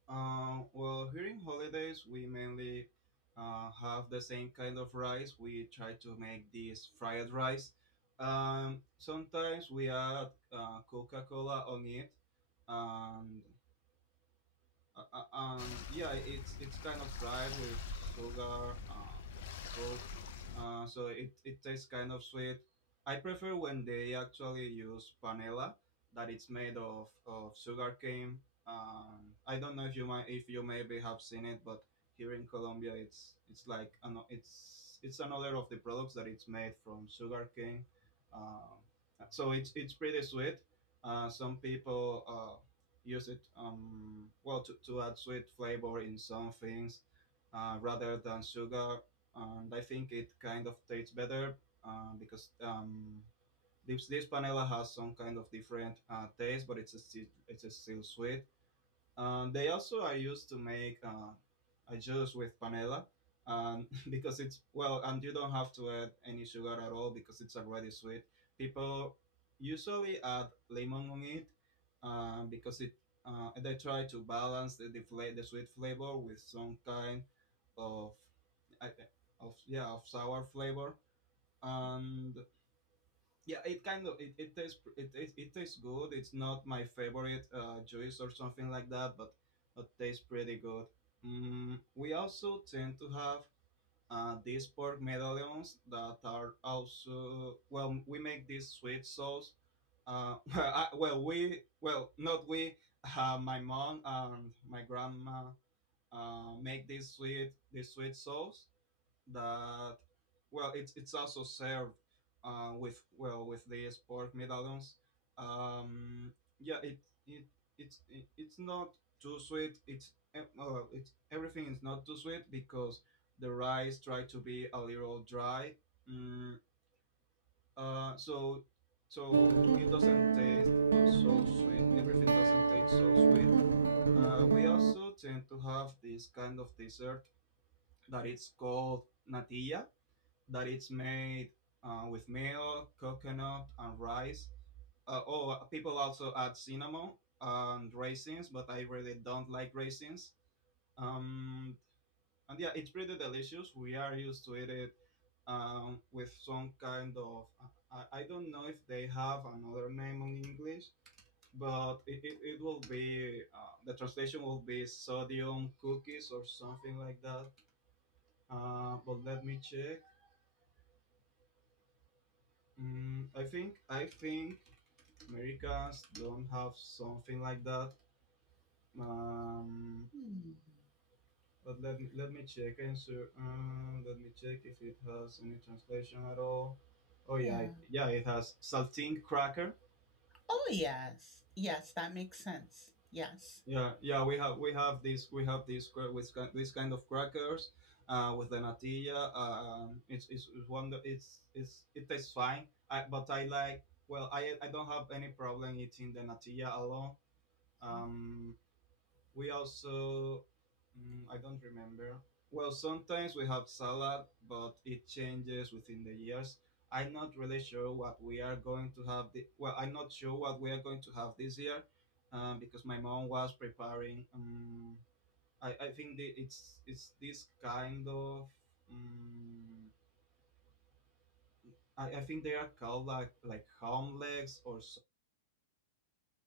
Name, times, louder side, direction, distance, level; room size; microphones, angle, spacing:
voice 1, 0.1-2.8 3.4-7.7 8.2-12.1 12.7-13.5 14.9-19.2 19.7-20.0 20.5-22.6 23.1-25.7 26.1-28.4 28.7-31.8 32.2-37.8 38.3-38.8 39.3-40.6 41.0-42.6 43.0-47.0 47.5-49.0 49.3-51.5 51.8-53.3 53.8-58.4 59.2-61.4 61.9-63.0 63.5-68.2 68.6-69.1 69.6-71.5 72.0-72.9 73.2-77.2 77.8-78.1 78.8-78.9 79.4-80.9 81.6-82.4 83.5-89.3 89.8-90.8 91.2-93.5 94.1-99.5 100.1-102.7 103.0-105.5 106.1-108.6 109.3-110.0 110.5-111.9 112.4-114.9 115.4-116.3 116.6-117.0 117.3-117.4 117.8-118.9 119.2-123.0 123.4-125.7 126.1-126.6 127.8-128.6 129.1-133.5 134.1-137.2 138.1-139.0 139.3-139.9 140.5-141.5 141.8-144.5 145.1-147.1 147.4-150.3 151.0-151.8 152.5-154.9 155.5-160.9 161.5-167.5 168.5-170.3 172.8-174.7 175.2-177.9 178.9-180.1 181.6-186.7 187.2-189.7 193.7-203.8 204.1-207.1 207.8-208.5 209.3-210.4 210.9-212.2 212.5-216.5 216.9-221.8 222.3-225.0 225.6-228.5 228.9-229.9 231.6-231.7 232.0-235.0, right 2 dB, 20° right, 1.7 m, -42 dB
sound 1, 15.6-20.7, left 4 dB, 60° left, 0.5 m, -44 dB
Guitar, 129.3-134.9, right 6 dB, 80° right, 0.4 m, -28 dB
voice 2, 180.1-180.9 187.4-187.8 190.5-193.6 207.9-208.0, left 1 dB, 5° left, 1.3 m, -42 dB
4.6 x 2.7 x 2.2 m
hypercardioid pair, 100°, 0 cm